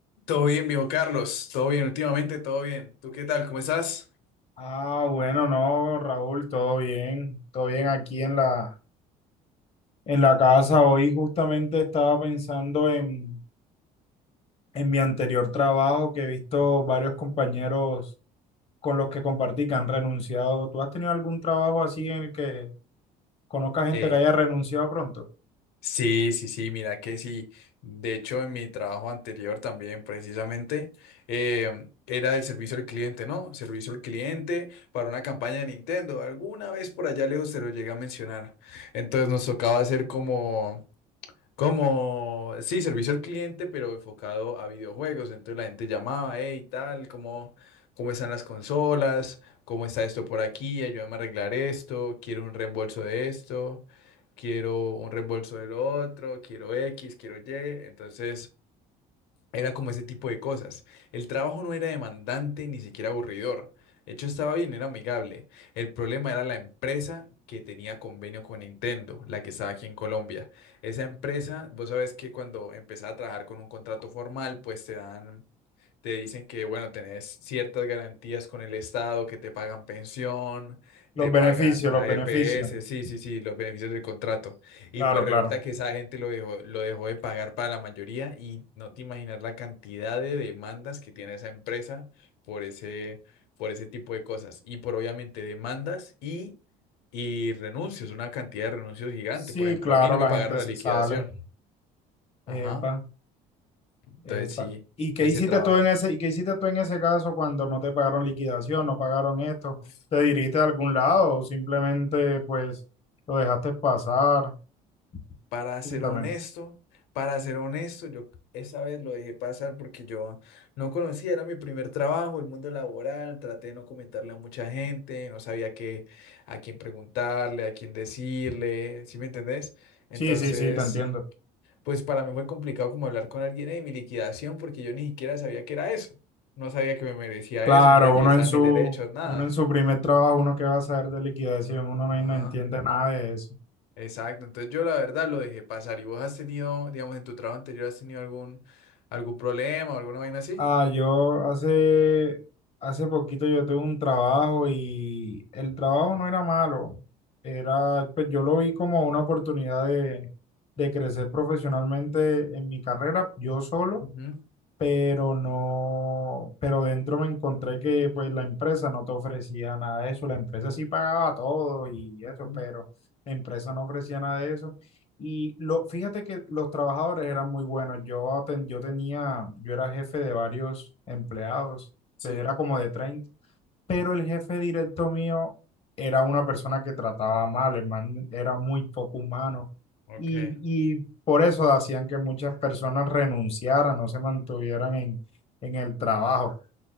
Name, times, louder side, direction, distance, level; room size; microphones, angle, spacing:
voice 1, 0.3-4.0 23.9-24.2 25.8-40.8 41.6-58.5 59.5-63.7 64.1-75.4 76.0-92.1 92.5-93.2 93.6-96.5 97.1-101.3 102.5-102.8 104.3-104.8 105.2-105.8 109.8-109.9 115.5-116.8 117.1-118.2 118.5-131.0 131.9-136.1 136.6-139.5 142.1-142.6 144.0-150.6 164.1-164.4 172.4-172.7 182.2-182.4 190.1-190.5, left 5 dB, 85° left, 0.9 m, -31 dB
voice 2, 4.6-8.7 10.1-13.4 14.7-18.0 18.8-22.7 23.5-25.2 81.2-82.7 85.0-85.5 99.5-101.2 102.5-103.0 104.2-104.7 105.0-109.8 110.1-112.8 113.3-114.5 115.8-116.3 130.1-131.2 137.7-139.0 139.3-143.5 150.6-152.4 152.8-156.9 157.4-160.3 160.8-164.0 164.8-172.8 173.3-174.7 175.2-181.8 182.2-183.2 183.9-185.5 186.0-189.7 190.2-195.2 195.6-196.5, left 3 dB, 40° left, 1.0 m, -25 dB
5.9 x 2.5 x 2.2 m
cardioid pair, 115°, 16 cm